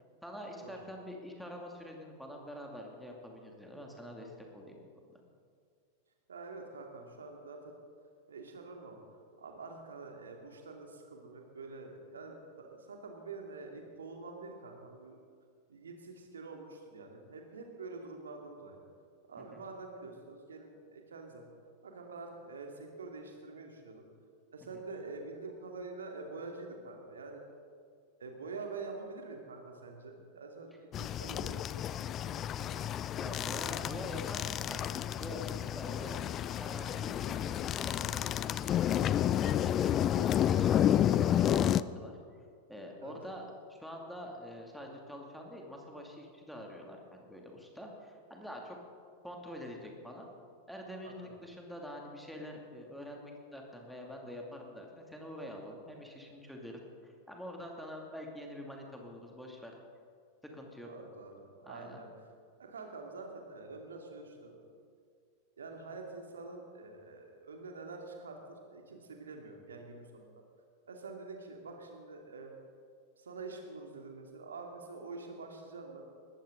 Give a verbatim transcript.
Sana istersen bir iş arama sürecini falan beraber bile yapabiliriz yani. Ben sana destek olayım bu konuda. Ya evet kankam, şu an zaten e, iş arıyorum ama abi artık hani e, bu işlerden sıkıldım. Hep böyle yani, da- zaten bu benim e, ilk boğulmam değil kankam. Bu yedi sekiz kere olmuştu yani. Hep hep böyle durumlardan dolayı. Hı Abi hı. madem biliyorsunuz gelin e, kendiniz yapın. Kankam ben artık e, sektör değiştirmeyi düşünüyordum. E, Hı hı. sen de e, bildiğim kadarıyla e, boyacıydın kanka. Yani e, boya ben yapabilir miyim kanka sence? Yani sen bildiğin kadarıyla boya yapıyorsun. Ya boya boya yaparsın tabii. Boya süper olur. Sana destek olabilirim yani. Ee, bizim bir firması var. Ee, orada şu anda e, sadece çalışan değil, masa başı işçi de arıyorlar hani böyle usta. Hani daha çok kontrol edecek falan. Eğer demircilik Anladım. dışında da hani bir şeyler e, öğrenmek istersen veya ben de yaparım dersen seni oraya alalım. Hem iş işini çözeriz. Hem oradan sana belki yeni bir manita buluruz. Boş ver. Sıkıntı yok. Doğru doğru. Aynen. Aynen öyle. Ya kankam zaten e, ben biraz şöyle düşünüyorum. Yani hayat insanın e, önüne neler çıkartır e, kimse bilemiyor yani günün sonunda. Ya sen dedin ki bak şimdi e, sana iş buluruz dedim mesela. Abi mesela o işe başlayacağım ben.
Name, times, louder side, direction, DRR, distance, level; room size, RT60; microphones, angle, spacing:
voice 1, 0.2-4.8 5.1-5.2 19.5-19.6 33.2-36.2 36.6-39.0 39.4-42.2 42.7-48.8 49.2-50.3 50.7-59.7 60.5-60.9 61.6-62.0, left 1 dB, ahead, 0 dB, 2.5 m, -46 dB
voice 2, 6.3-7.8 8.3-9.0 9.4-15.2 15.7-18.8 19.3-21.4 21.8-24.0 24.5-27.4 28.2-32.9 43.0-43.1 51.0-51.4 60.8-62.1 62.6-64.6 65.6-70.3 70.9-72.5 73.2-76.0, right 3 dB, 70° right, 2 dB, 2.4 m, -46 dB
sound 1, 30.9-41.8, left 10 dB, 30° left, 0.4 m, -30 dB
20.0 x 14.5 x 3.9 m, 2.2 s
figure-of-eight pair, 90°, 0 cm